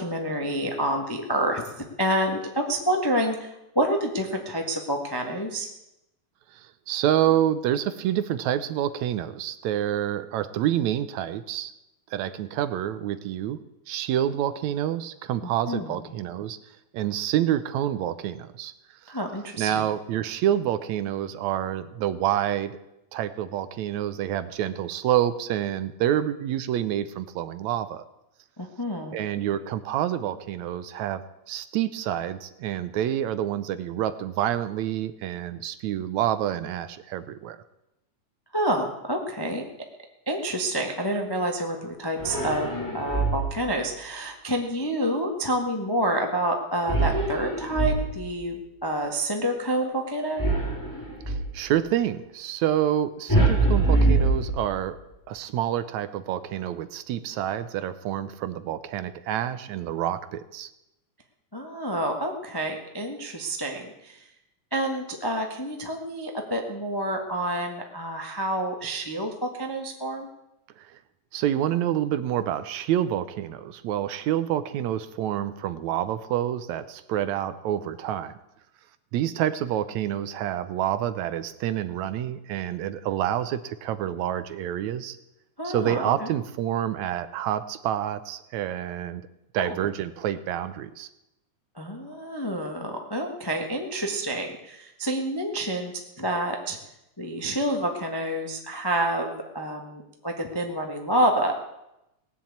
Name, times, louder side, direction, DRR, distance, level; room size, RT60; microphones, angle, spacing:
voice 1, 0.0-5.7 15.4-16.0 19.1-19.8 28.6-29.2 38.5-39.6 40.3-50.4 61.5-64.3 64.7-70.3 85.6-86.3 89.6-89.8 91.8-96.8 97.2-101.5, right 1 dB, 30° left, 3 dB, 0.4 m, -28 dB
voice 2, 6.5-11.7 12.1-13.6 13.9-16.6 16.9-18.7 19.6-22.8 23.1-28.0 29.1-31.2 31.5-37.6 51.3-55.0 55.3-60.7 70.8-70.9 71.3-78.3 79.1-85.2 85.6-89.2 89.5-91.1, right 11 dB, 75° right, 13 dB, 1.9 m, -27 dB
sound 1, 42.2-43.7 46.9-48.4 50.4-51.6 53.3-55.0, right 2 dB, 5° left, 2.6 m, -24 dB
18.5 x 7.5 x 8.6 m, 0.89 s
omnidirectional pair, 3.5 m